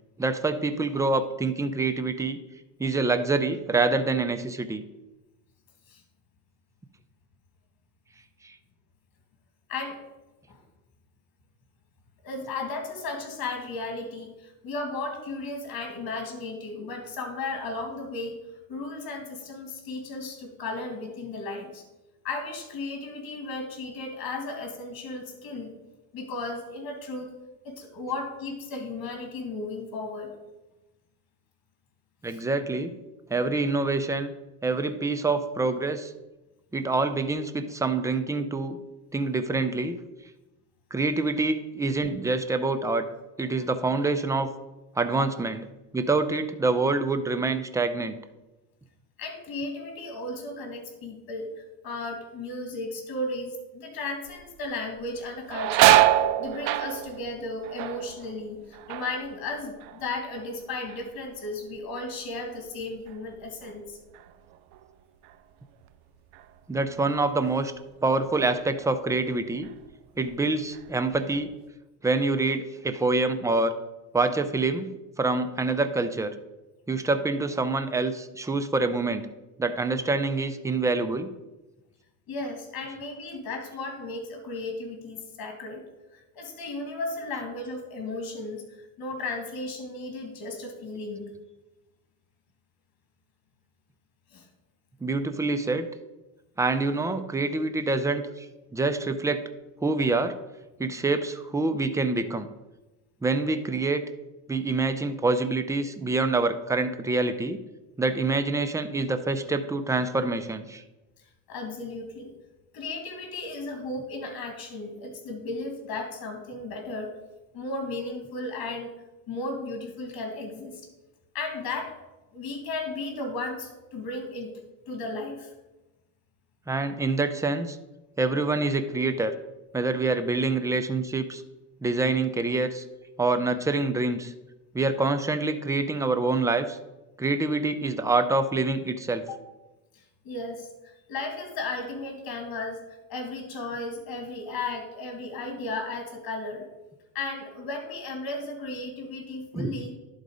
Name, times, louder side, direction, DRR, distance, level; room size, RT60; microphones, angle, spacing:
voice 1, 0.2-2.4 2.8-4.8 8.4-8.5 32.2-32.9 33.3-34.3 34.6-36.1 36.7-38.8 39.1-40.0 40.9-43.1 43.4-44.5 45.0-45.7 45.9-48.2 66.7-67.7 68.0-69.7 70.2-71.5 72.0-73.7 74.1-74.9 75.2-76.4 76.9-79.3 79.6-81.3 95.0-95.9 96.6-98.5 98.7-99.5 99.8-100.4 100.8-102.5 103.2-104.0 104.5-107.6 108.0-110.8 126.7-127.8 128.2-129.4 129.7-131.4 131.8-132.8 133.2-134.3 134.7-136.8 137.2-139.2 149.5-149.8, right 3 dB, 5° right, 9 dB, 0.3 m, -26 dB
voice 2, 12.2-18.4 18.7-21.8 22.2-25.7 26.1-27.3 27.6-30.3 32.3-32.4 43.5-43.7 45.2-45.3 49.2-51.5 51.8-56.0 56.4-64.0 82.3-85.8 86.1-91.3 94.3-94.5 111.5-112.3 112.7-117.1 117.5-118.9 119.3-120.8 121.3-121.9 122.3-124.5 124.9-125.5 139.3-139.4 139.9-142.8 143.1-146.6 147.1-149.9, left 2 dB, 50° left, 4 dB, 2.2 m, -35 dB
sound 1, 54.3-54.7 55.0-60.6 60.9-61.5 62.0-64.9 65.2-65.4 66.3-66.5 67.0-68.1 68.5-68.7 69.3-69.9 70.3-71.4, right 14 dB, 80° right, 0.7 m, -26 dB
11.0 x 4.0 x 4.9 m, 1.1 s
cardioid pair, 110°, 47 cm